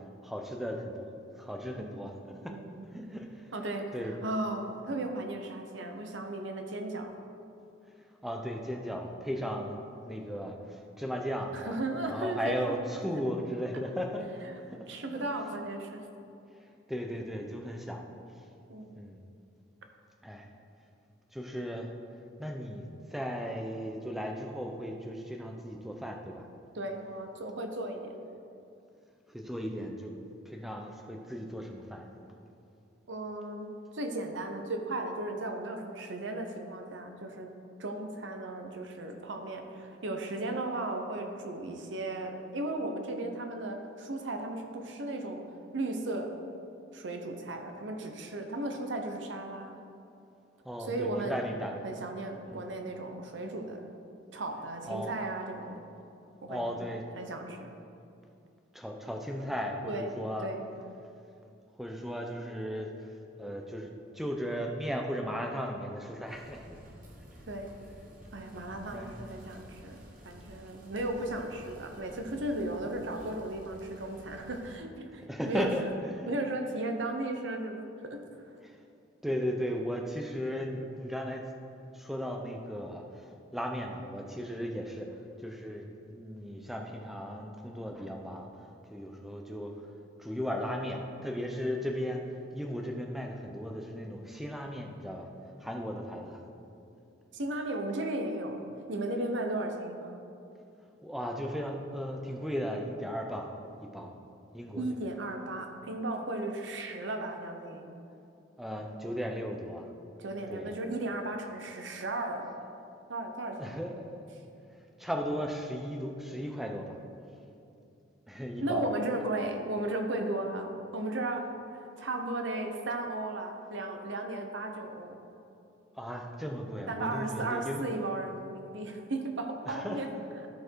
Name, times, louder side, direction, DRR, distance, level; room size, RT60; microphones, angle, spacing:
voice 1, 0.2-2.1 2.4-2.5 2.9-3.5 3.9-4.1 8.2-11.7 12.0-14.3 14.7-15.3 16.9-18.0 19.0-19.2 20.2-20.5 21.3-21.9 22.4-26.4 29.3-30.1 30.5-32.0 50.6-51.7 52.5-52.6 54.9-55.2 56.5-57.0 58.7-60.4 61.8-62.9 63.4-63.9 64.1-66.8 68.9-69.1 75.3-75.8 76.2-76.3 79.2-81.4 81.9-83.0 83.5-85.1 85.4-89.7 90.2-92.2 92.5-95.3 95.6-96.4 101.0-103.5 103.8-104.1 104.5-104.9 108.6-109.8 110.5-110.7 113.6-114.4 115.0-117.0 118.3-118.8 121.9-122.1 126.0-127.8 129.6-130.2, equal, ahead, 1 dB, 0.6 m, -36 dB
voice 2, 1.7-2.1 2.5-2.9 3.5-7.1 11.5-12.8 14.5-16.0 18.7-19.1 26.7-28.1 33.1-37.5 37.8-45.4 45.7-46.3 46.9-49.7 50.8-51.5 51.8-53.9 54.3-55.8 56.4-56.9 57.2-57.7 59.9-60.6 67.5-67.7 68.3-70.0 70.2-75.7 76.3-78.5 97.3-98.6 98.9-100.2 104.8-107.9 110.2-112.5 113.1-113.8 118.6-125.2 126.9-130.5, right 2 dB, 70° right, 4 dB, 0.8 m, -35 dB
sound 1, 66.3-74.8, equal, 45° right, 1.1 m, -52 dB
12.5 x 4.5 x 4.6 m, 2.6 s
head